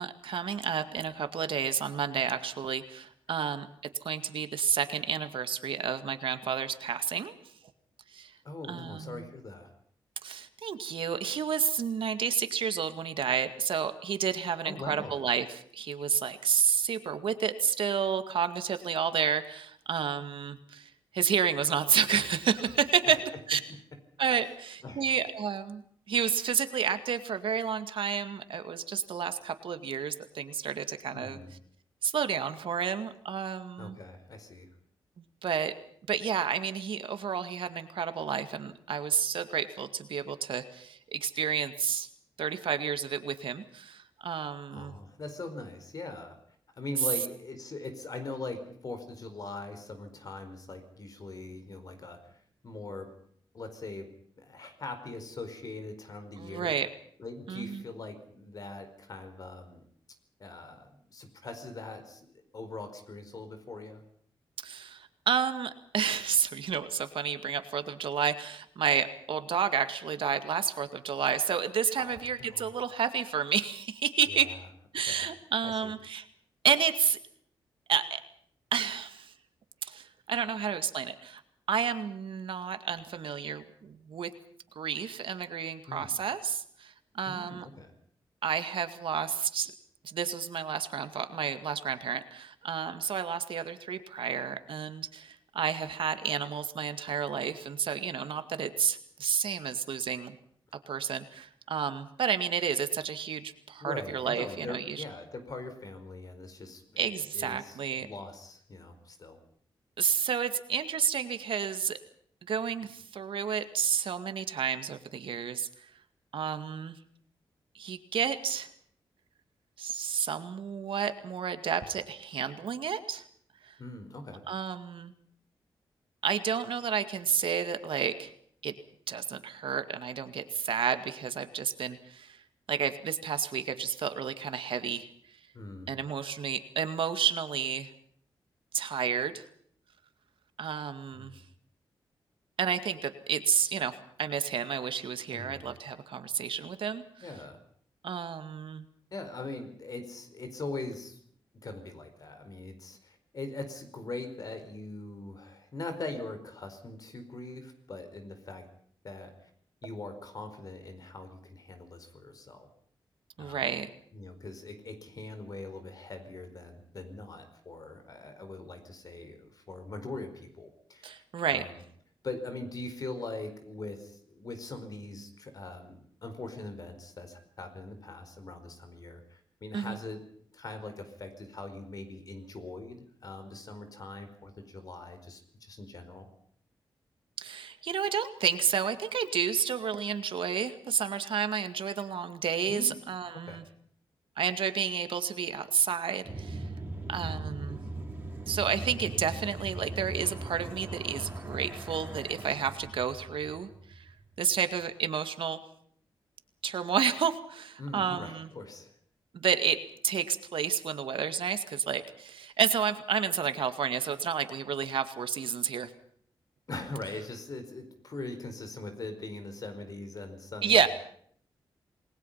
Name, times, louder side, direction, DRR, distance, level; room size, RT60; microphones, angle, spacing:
voice 1, 0.0-3.7 4.0-7.4 8.1-8.3 8.7-9.3 10.2-23.2 23.5-23.6 24.2-25.8 26.1-31.4 32.0-34.0 35.2-35.7 36.1-42.1 42.4-45.0 56.4-56.9 57.5-57.8 64.6-74.5 74.9-76.3 76.6-77.2 77.9-78.2 78.7-79.3 79.8-81.4 81.7-84.3 84.8-87.7 88.4-89.7 90.0-100.4 100.9-105.0 107.0-108.1 110.0-112.0 112.5-115.9 116.3-117.0 117.7-118.7 119.8-123.2 123.6-123.8 124.5-125.1 126.2-128.3 128.6-128.7 129.1-132.4 132.7-135.1 135.9-137.9 138.7-139.4 140.6-141.4 142.6-147.3 148.0-148.9 163.4-163.9 171.0-171.7 179.7-180.0 187.4-193.6 194.4-196.7 197.1-197.8 198.5-205.6 206.6-208.5 209.3-215.9 220.6-220.9, right 7 dB, 80° right, 10 dB, 2.1 m, -30 dB
voice 2, 8.4-9.7 14.6-15.2 23.1-23.2 24.4-24.5 24.8-25.0 31.1-31.5 33.8-34.7 44.7-46.4 46.8-53.1 53.5-54.1 54.4-56.7 57.2-59.8 60.4-64.0 72.0-72.8 74.3-74.6 75.0-75.3 75.6-75.9 85.9-86.1 87.2-87.9 103.8-109.4 123.8-124.4 135.5-135.9 141.1-141.4 145.3-145.6 147.2-147.6 149.1-151.2 151.6-158.6 159.0-159.5 159.8-162.7 163.4-163.6 164.1-171.2 171.5-171.8 172.2-180.2 180.5-186.3 192.7-192.9 193.3-193.6 207.8-208.9 216.7-220.9, left 2 dB, 45° left, 8 dB, 4.8 m, -42 dB
sound 1, 196.2-204.4, right 2 dB, 20° right, 4.3 m, -39 dB
28.0 x 21.0 x 5.7 m, 0.62 s
wide cardioid pair, 155°, 9 cm